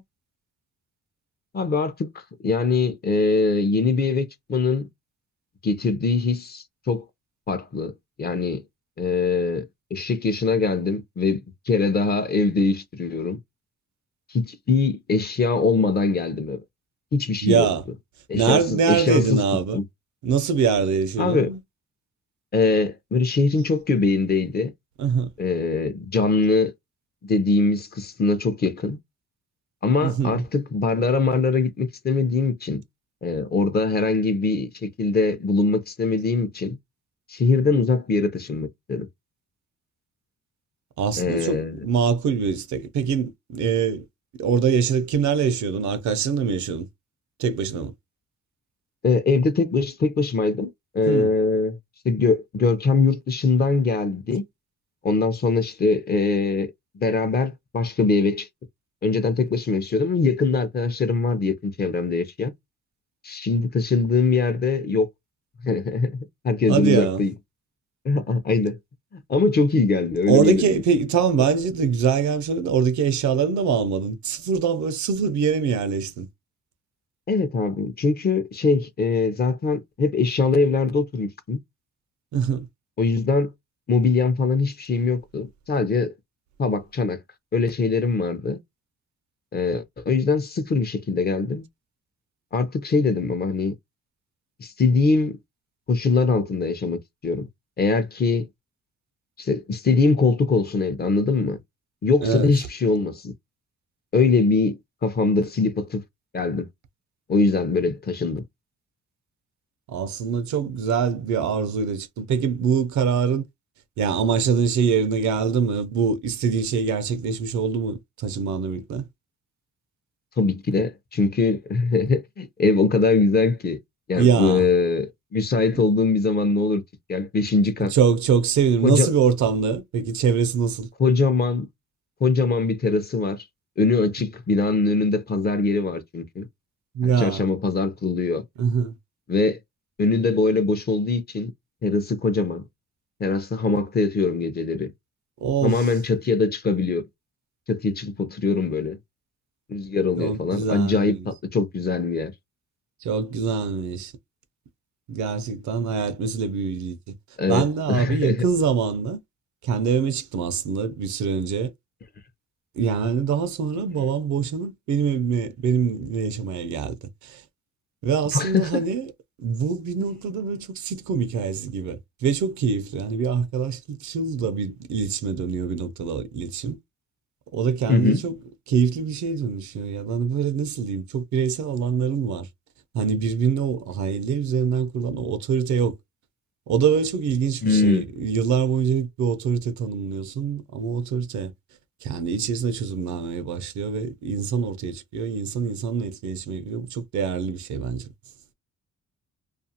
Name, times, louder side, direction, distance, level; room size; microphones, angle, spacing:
voice 1, 1.5-2.1 2.4-4.9 5.6-7.0 7.5-7.9 8.2-8.6 9.0-9.6 9.9-11.4 11.7-13.4 14.3-16.6 17.1-17.7 18.3-19.4 19.7-19.8 21.2-21.5 22.5-24.7 25.4-26.7 27.2-29.0 29.8-32.8 33.2-36.8 37.3-39.1 41.2-41.8 49.0-50.7 50.9-51.8 52.0-54.4 55.0-56.7 57.0-58.5 59.0-62.5 63.2-65.1 65.6-66.2 66.4-67.3 68.0-68.8 69.3-70.7 77.3-81.6 83.0-83.5 83.9-86.1 86.6-87.2 87.5-88.6 89.5-91.7 92.5-93.7 94.6-95.4 95.9-97.5 97.8-98.5 99.4-101.6 102.0-103.3 104.1-106.0 106.3-106.7 107.3-108.4 120.4-123.8 124.1-126.8 127.1-127.9 128.8-129.1 131.0-131.7 132.2-133.5 133.8-136.5 137.0-138.4 139.3-139.6 140.0-141.5 141.8-142.6 143.2-144.9 145.6-147.0 147.7-149.0 149.7-152.3 157.4-158.4 164.0-164.1 168.3-168.8 177.9-178.2 187.6-188.1, left 4 dB, 35° left, 0.6 m, -22 dB
voice 2, 17.4-17.8 18.3-19.8 20.2-21.6 25.0-25.3 30.0-30.4 41.0-44.0 44.4-46.9 47.4-47.9 51.1-51.3 66.7-67.3 70.3-76.3 82.3-82.7 102.2-102.5 109.9-113.4 114.0-119.0 124.2-124.7 127.9-130.9 136.9-137.4 138.6-139.0 145.4-145.9 150.2-151.3 153.0-154.1 155.1-157.1 157.5-159.2 159.6-161.7 162.8-167.0 167.2-167.4 168.0-169.1 169.4-176.8 177.5-178.4 178.7-182.5 182.9-185.9 186.7-191.5 192.0-198.1, right 6 dB, 70° right, 0.6 m, -24 dB
2.4 x 2.3 x 2.7 m
cardioid pair, 90°, 30 cm